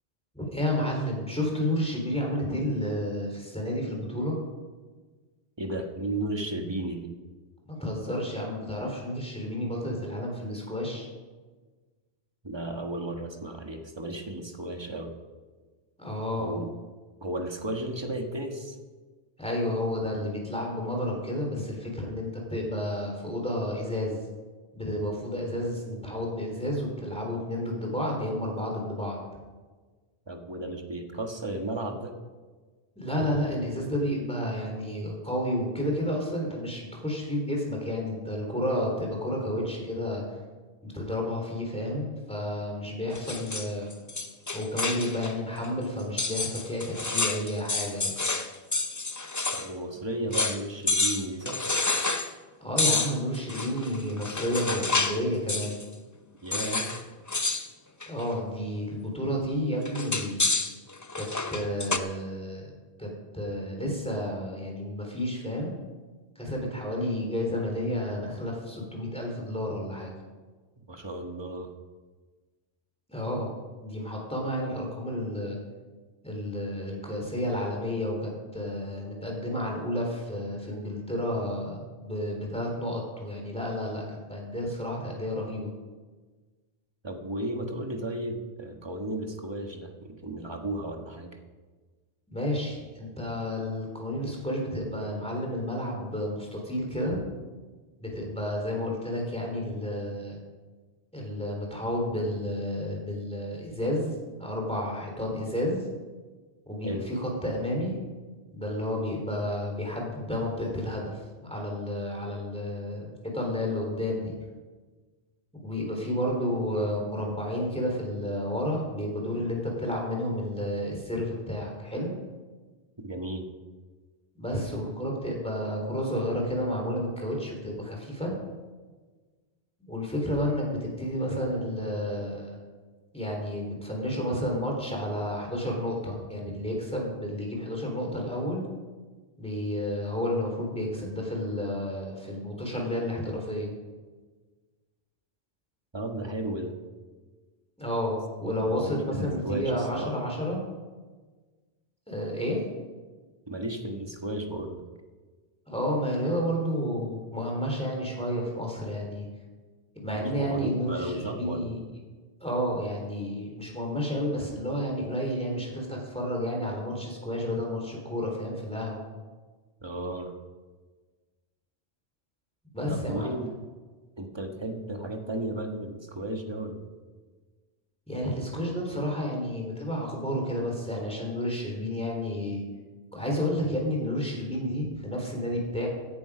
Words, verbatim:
ايه يا معلم، شفت نور الشربيني عملت ايه ال- في السنة دي في البطولة؟ ايه ده؟ مين نور الشربيني دي؟ ما تهزرش يا عم، ما تعرفش نور الشربيني بطلة العالم في الاسكواش؟ ده اول مره اسمع عليه، بس أنا ماليش في الاسكواش قوي. اه. هو هو الاسكواش اللي شبه التنس؟ ايوه، هو ده اللي بيتلعب بمضرب كده، بس الفكرة ان انت بتبقى في أوضة ازاز. بتبقى في أوضة ازاز متحوط بازاز، وبتلعبوا اتنين ضد بعض يا اما اربعة ضد بعض. طب وده مش بيتكسر الملعب ده؟ لا لا لا، الازاز ده بيبقى يعني قوي، وكده كده اصلا انت مش بتخش فيه بجسمك، يعني انت الكرة بتبقى كرة كاوتش كده، بتضربها فيه، فاهم؟ فمش بيحصل. هو كمان بيبقى يعني محمل، فمش بيحصل فيه اي تكسير اي حاجه يعني. يعني مصريه بقى نور الشربيني دي، صح؟ اه يا عم، نور الشربيني مصريه من اسكندريه كمان. ياه. اه، دي البطوله دي يا ابني كانت آه، كانت آه، لسه يعني مفيش، فاهم؟ كسبت حوالي جايزه ماليه داخله في ستمائة الف دولار ولا حاجه. ما شاء الله. اه، دي محطمه يعني الارقام ال ال القياسيه العالميه، وكانت آه، متقدمه على الاولى في في انجلترا بثلاث نقط، ويعني لا لا لا، كانت مأدية الصراحه تأدية رهيبه. طب وايه، ما تقول لي طيب قوانين الاسكواش ده يمكن نلعبوها ولا حاجه؟ ماشي انت. القوانين السكواش بتبقى يا معلم الملعب مستطيل كده، بتبقى زي ما قلت لك يعني ال- المتحوط بال بالإزاز، أربع حيطان إزاز، وبيبقى حلو. فيه خط أمامي. ده اللي هو بيبقى بيحدد ده منطقة الهدف على ال على ال- الحيطة اللي هي اللي قدام دي. وبيبقى فيه برضو مربعين كده في ال- ورا، بيبقى دول اللي انت بتلعب منهم ال- السيرف بتاعك حلو. جميل. بس والكرة بتبقى كرة صغيرة كده معمولة من الكاوتش، بتبقى خفيفة. والفكرة بقى انك بتبتدي مثلا ال يعني بتفنشوا مثلا ماتش على حداشر نقطة، يعني اللي يكسب اللي يجيب حداشر نقطة الأول بي هو اللي المفروض بيكسب ده في ال- في المطوشة اللي هي الاحترافية. طب ده حلو ده. اه، بس ولو انا ماليش وصلت في مثلا الاسكواش النتيجة عشرة الصراحه. عشرة. اه ايه. ماليش في الاسكواش بقول لك. اه، ما هي الرياضة برضو مهمشة يعني شوية في مصر يعني، مع ان مش يعني معروف نور بقى وصح ولا؟ الشربيني. اه يعني مش مهمشة قوي، بس اللي هو يعني قليل، يعني مش هتفتح تتفرج يعني على ماتش سكواش بدل ماتش الكورة، فاهم؟ في القهوة. اه. بس طب يا وايه، معلم. انت بتحب حاجات تانية بقى غير الاسكواش ده ولا؟ يعني السكواش ده بصراحة يعني بتابع اخباره كده، بس يعني عشان نور الشربيني يعني. عايز اقول لك يا ابني ان نور الشربيني دي في نفس النادي بتاعي.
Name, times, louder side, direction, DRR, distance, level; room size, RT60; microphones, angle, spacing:
voice 1, 0.3-4.4 7.7-11.1 16.0-16.6 19.4-24.2 24.7-29.2 33.0-40.4 40.8-43.9 44.5-48.2 52.6-55.8 58.1-60.4 61.1-62.7 63.0-65.7 66.4-70.1 73.1-73.5 73.8-75.6 76.2-85.7 92.3-97.2 98.0-100.4 101.1-104.1 104.4-105.8 106.7-107.9 108.5-114.3 115.6-122.1 124.3-128.4 129.8-132.6 133.1-138.6 139.4-143.7 147.8-150.6 152.1-152.6 155.7-159.3 160.0-161.8 162.4-169.0 172.7-173.4 178.1-182.6 183.1-185.9, left 1 dB, 5° left, -1 dB, 3.7 m, -31 dB
voice 2, 5.6-7.1 12.4-15.1 16.4-16.7 17.2-18.8 30.3-32.1 49.5-51.6 56.4-56.9 70.9-71.7 87.0-91.4 106.8-107.1 123.0-123.5 145.9-146.8 148.4-150.1 153.5-154.8 160.1-161.7 169.8-170.3 172.9-173.5 174.2-176.9, right 1 dB, 25° right, 3 dB, 1.5 m, -34 dB
sound 1, 43.1-45.4 45.6-45.7 46.2-49.7 50.0-50.1 50.3-50.6 50.9-52.3 52.8-55.2 55.5-55.8 56.5-57.0 57.3-57.7 58.0-58.3 59.9-62.0, left 3 dB, 20° left, 0.5 m, -29 dB
16.5 x 10.5 x 5.0 m, 1.3 s
omnidirectional pair, 1.1 m